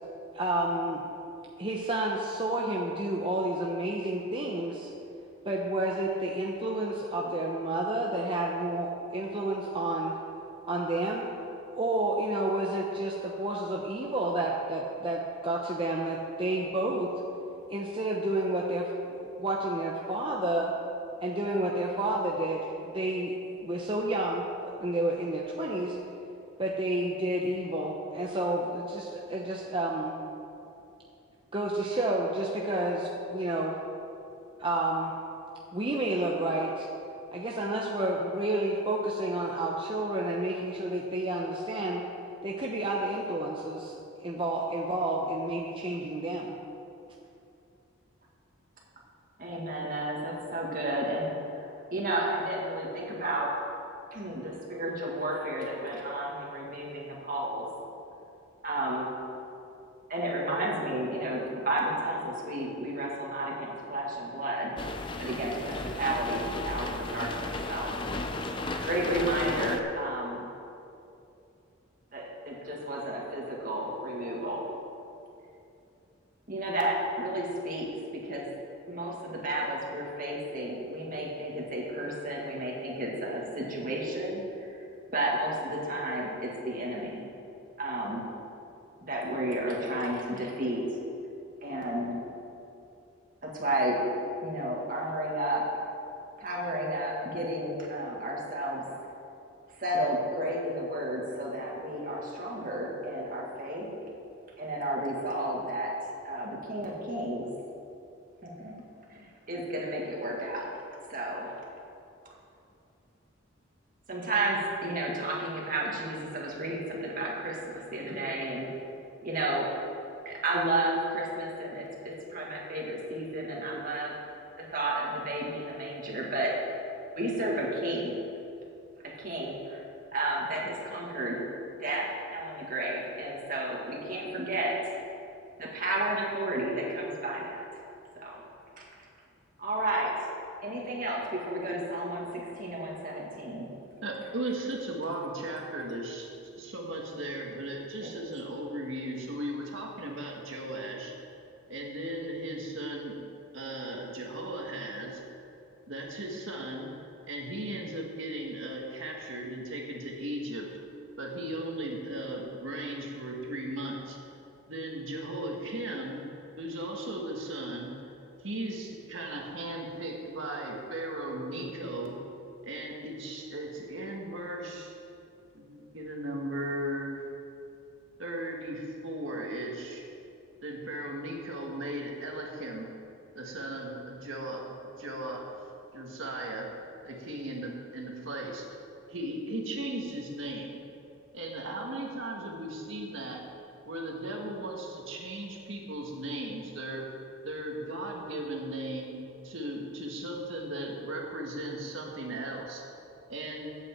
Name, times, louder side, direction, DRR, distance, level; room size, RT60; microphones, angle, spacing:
voice 1, 0.3-1.0 1.6-4.9 5.4-10.2 10.7-11.3 11.7-17.1 17.7-20.7 21.2-26.0 26.6-30.2 31.5-33.8 34.6-35.1 35.7-36.9 37.3-42.0 42.4-43.9 44.2-46.5, right 1 dB, 25° right, -2 dB, 0.8 m, -30 dB
voice 2, 49.4-53.5 54.1-57.7 58.6-59.1 60.1-64.7 65.2-67.9 68.8-70.4 72.1-74.6 76.5-78.5 78.9-84.8 85.1-87.2 87.8-88.2 89.0-90.8 91.6-92.2 93.4-94.0 94.4-95.7 96.4-98.9 99.8-103.9 104.6-106.0 106.2-107.5 108.4-108.8 109.1-110.7 111.1-111.5 114.1-118.7 119.2-119.7 120.3-124.2 124.6-126.6 127.1-128.1 129.0-129.8 130.1-131.4 131.8-134.8 135.6-137.6 138.2-138.4 138.8-138.9 139.6-140.3 140.6-143.7 148.0-148.1, right 1 dB, 40° right, -2 dB, 2.0 m, -32 dB
Rain On Skylight, 64.8-69.8, left 2 dB, 25° left, 0.5 m, -35 dB
voice 3, 144.0-146.3 146.6-151.1 151.7-153.2 153.5-155.2 155.9-156.9 157.2-160.7 161.2-164.2 164.7-166.2 166.6-167.9 168.4-172.2 172.6-174.9 175.5-177.3 178.2-180.0 180.6-182.9 183.3-185.5 185.9-186.7 187.0-188.7 189.1-190.8 191.3-193.4 193.8-197.1 197.4-202.8 203.3-203.7, right 1 dB, 75° right, 0 dB, 1.5 m, -37 dB
14.5 x 8.2 x 4.4 m, 2.6 s
head